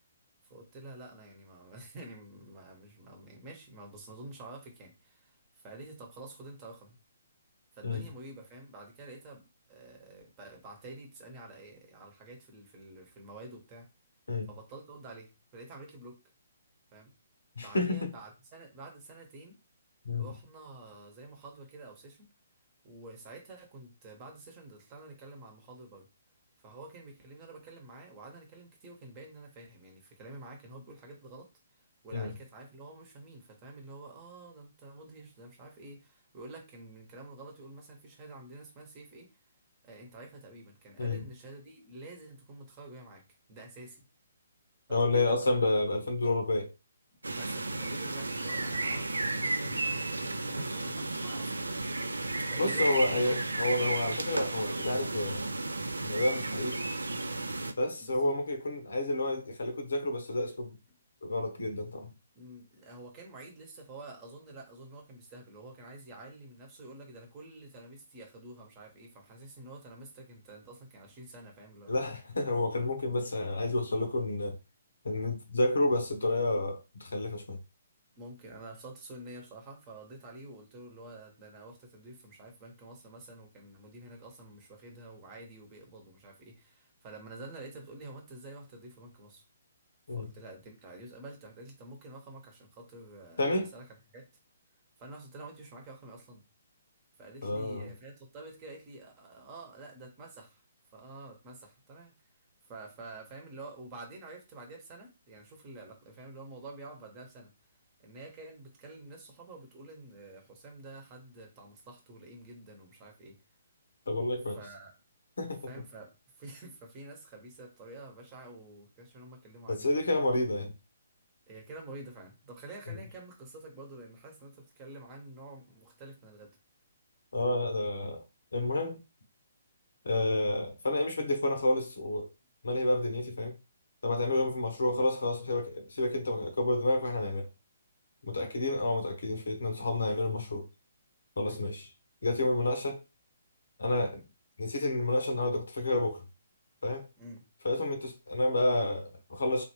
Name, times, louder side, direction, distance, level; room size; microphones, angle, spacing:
voice 1, 0.4-7.0 7.7-13.9 14.5-16.2 16.9-17.1 17.6-19.6 20.1-22.3 22.8-26.1 26.6-31.5 32.0-39.3 39.8-43.2 43.5-44.0 44.9-45.6 47.2-53.5 58.0-58.3 62.3-72.1 78.1-89.4 90.2-93.9 94.1-94.2 95.0-96.4 97.2-100.6 100.9-102.2 102.6-107.5 108.0-113.4 114.5-114.9 115.7-116.1 116.4-120.1 121.5-126.5 134.3-134.5 138.4-138.5 141.4-141.6 147.2-147.4, right 2 dB, 25° right, 1.1 m, -48 dB
voice 2, 17.6-18.1 20.0-20.3 32.1-32.3 41.0-41.2 44.9-46.7 52.6-55.5 56.0-56.8 57.8-60.8 61.2-62.1 71.9-74.6 75.0-77.6 90.1-90.3 93.4-93.7 97.4-97.9 114.1-114.6 115.4-115.7 119.7-120.7 122.9-123.0 127.3-128.2 128.5-129.0 130.0-132.3 132.6-133.6 134.0-137.5 138.3-140.7 141.4-141.9 142.2-143.0 143.8-144.2 144.6-146.2 146.8-147.0 147.6-149.6, left 2 dB, 65° left, 0.8 m, -30 dB
sound 1, 47.2-57.7, right 2 dB, 75° right, 0.4 m, -33 dB
3.3 x 2.5 x 3.0 m
figure-of-eight pair, 130°, 0 cm